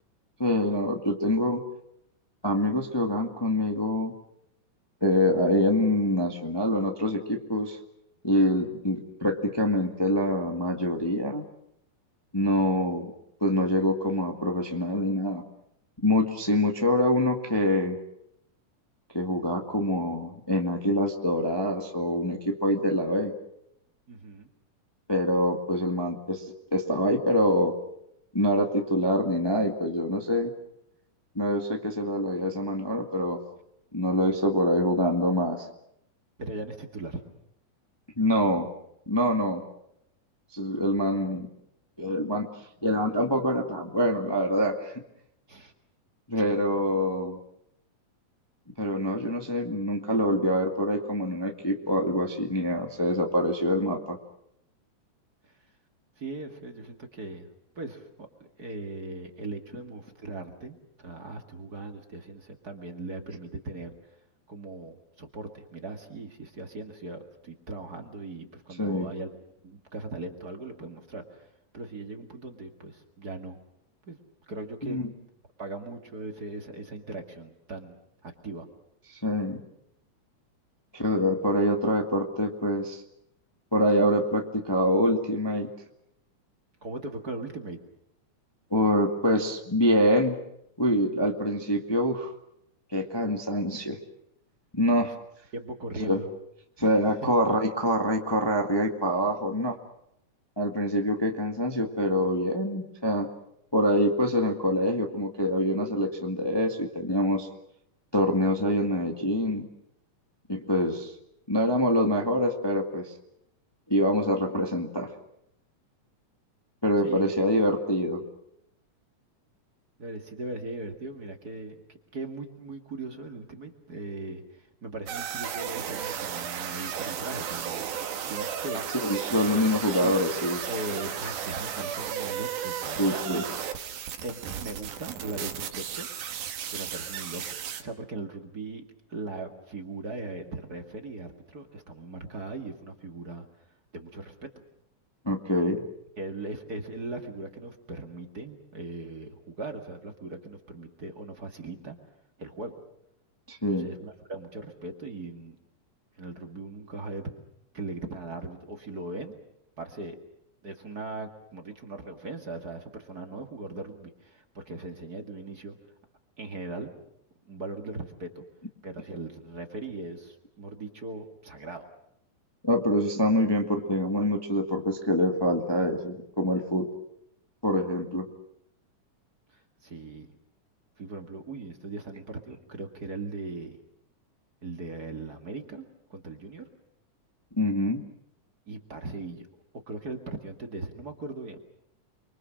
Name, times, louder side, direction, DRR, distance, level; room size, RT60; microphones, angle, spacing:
voice 1, 0.4-1.6 2.4-4.1 5.0-7.8 8.2-11.4 12.3-13.1 13.4-15.4 16.0-18.0 19.1-23.3 25.1-27.8 28.3-30.5 31.3-33.4 33.9-35.7 38.2-38.7 39.1-39.6 40.5-41.5 42.0-42.5 42.8-45.0 46.3-47.4 48.8-54.2 68.8-69.1 74.8-75.1 79.1-79.6 80.9-83.0 83.7-85.7 88.7-90.4 90.8-92.3 92.9-94.0 94.7-95.1 96.0-96.2 96.8-99.7 100.6-103.3 103.7-107.5 108.1-109.7 110.5-111.1 111.5-113.1 113.9-115.1 116.8-118.2 128.7-130.6 133.0-133.4 145.2-145.8 153.5-153.9 172.6-176.9 177.6-178.3 187.6-188.0, equal, 10° left, 2 dB, 1.2 m, -25 dB
voice 2, 24.1-24.5 36.4-37.2 45.5-45.7 46.4-46.5 46.9-47.0 56.2-57.5 57.8-58.1 58.4-63.9 64.5-69.3 69.6-71.5 71.7-73.6 74.1-74.2 74.5-75.1 75.6-78.0 78.2-78.7 86.8-87.8 95.5-96.3 96.8-96.9 117.0-117.3 120.0-127.9 128.3-128.8 130.0-130.2 130.7-133.5 134.2-136.1 136.7-138.8 139.1-143.5 143.9-144.5 146.2-152.0 152.4-152.7 153.7-155.6 156.2-157.3 157.7-159.3 159.8-160.2 160.6-165.8 166.4-166.9 167.5-168.5 168.8-171.9 179.8-180.3 181.0-183.8 184.6-185.8 186.1-186.6 188.7-189.5 189.9-191.6, right 2 dB, 35° right, 4 dB, 2.2 m, -39 dB
sound 1, 125.1-137.8, right 9 dB, 80° right, 3.0 m, -34 dB
30.0 x 23.5 x 6.3 m, 0.77 s
omnidirectional pair, 3.6 m